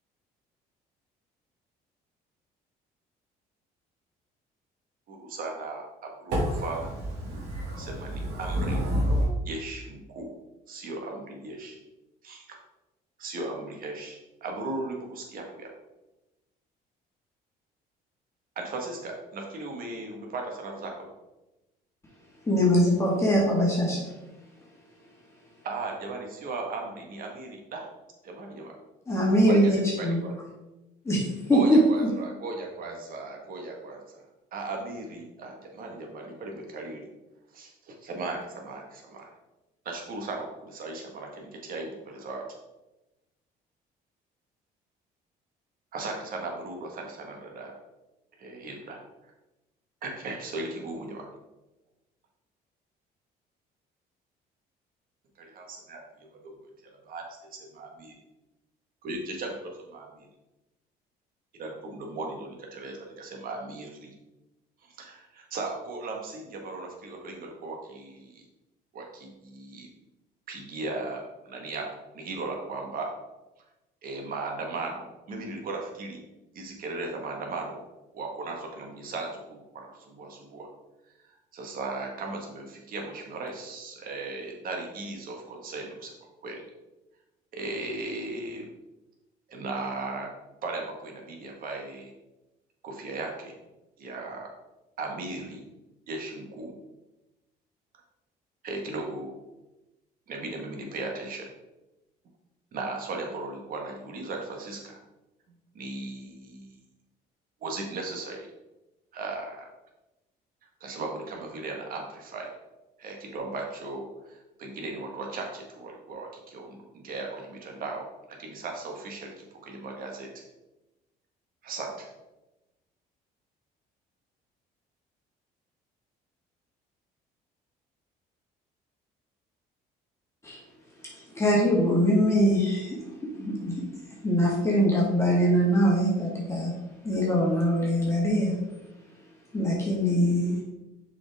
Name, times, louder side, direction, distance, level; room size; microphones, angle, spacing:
voice 1, 5.1-6.8 7.7-8.8 9.5-10.3 10.7-11.8 12.2-12.6 13.2-15.7 18.5-21.1 25.6-27.9 28.2-28.7 29.5-30.3 31.5-34.2 34.5-37.1 37.5-39.3 39.8-42.5 45.9-47.7 48.4-49.0 50.0-51.3 55.4-57.2 57.5-58.1 59.0-60.3 61.6-64.1 64.8-68.4 68.9-69.9 70.5-71.9 72.1-73.1 74.0-76.2 76.5-77.8 78.1-80.7 81.2-86.1 86.4-86.6 87.5-88.7 89.5-90.3 90.6-92.1 92.8-93.5 94.0-94.5 95.0-95.6 96.1-96.7 98.6-99.3 100.3-101.5 102.7-105.0 105.7-106.8 107.6-108.5 109.1-109.7 110.8-112.5 113.0-120.4 121.6-122.1, right 3 dB, 55° right, 1.6 m, -37 dB
voice 2, 6.3-9.3, equal, 80° right, 2.4 m, -28 dB
voice 3, 22.4-24.1 29.1-29.8 30.0-30.2 31.0-32.1 130.4-130.6 131.0-136.8 137.0-138.6 139.5-140.6, equal, 15° left, 1.8 m, -23 dB
6.8 x 5.4 x 3.5 m
cardioid pair, 110°, 17 cm